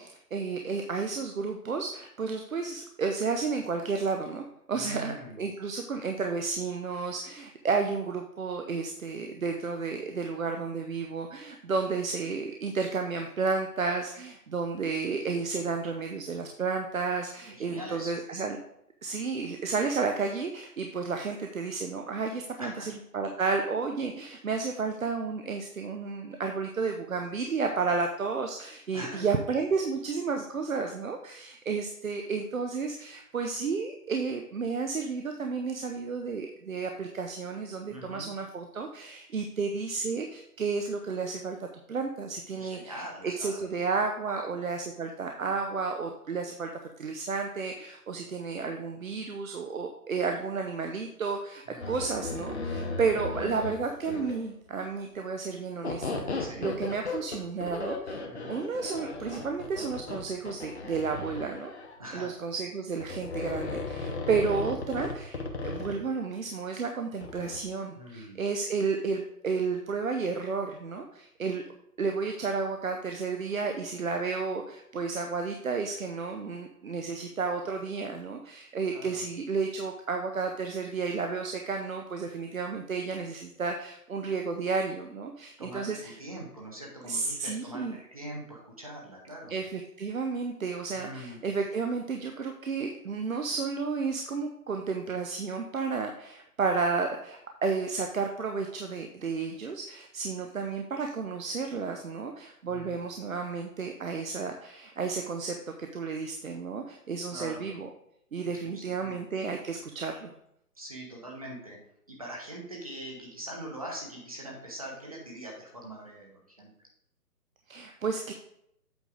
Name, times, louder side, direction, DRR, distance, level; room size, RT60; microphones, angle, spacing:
voice 1, 0.0-18.6 19.0-43.0 43.2-46.7 47.0-58.2 58.5-61.7 62.1-71.6 72.0-86.2 87.1-88.0 89.5-107.9 108.3-110.3 117.7-118.3, right 4 dB, 60° right, 4 dB, 0.8 m, -32 dB
voice 2, 4.7-5.4 17.6-18.1 22.6-22.9 28.9-29.3 37.9-38.3 42.5-43.7 44.2-44.5 51.7-52.0 56.4-56.7 58.3-58.6 62.0-62.3 67.9-68.4 78.9-79.3 85.6-89.5 90.9-91.4 102.7-103.0 107.3-107.7 108.5-109.2 110.7-111.8 112.1-116.7, right 1 dB, 25° right, -1 dB, 1.1 m, -42 dB
sound 1, 51.8-54.5 55.8-62.0 63.0-66.0 67.2-67.6, left 3 dB, 45° left, 1.0 m, -36 dB
8.1 x 4.1 x 4.9 m, 0.74 s
hypercardioid pair, 180°, 47 cm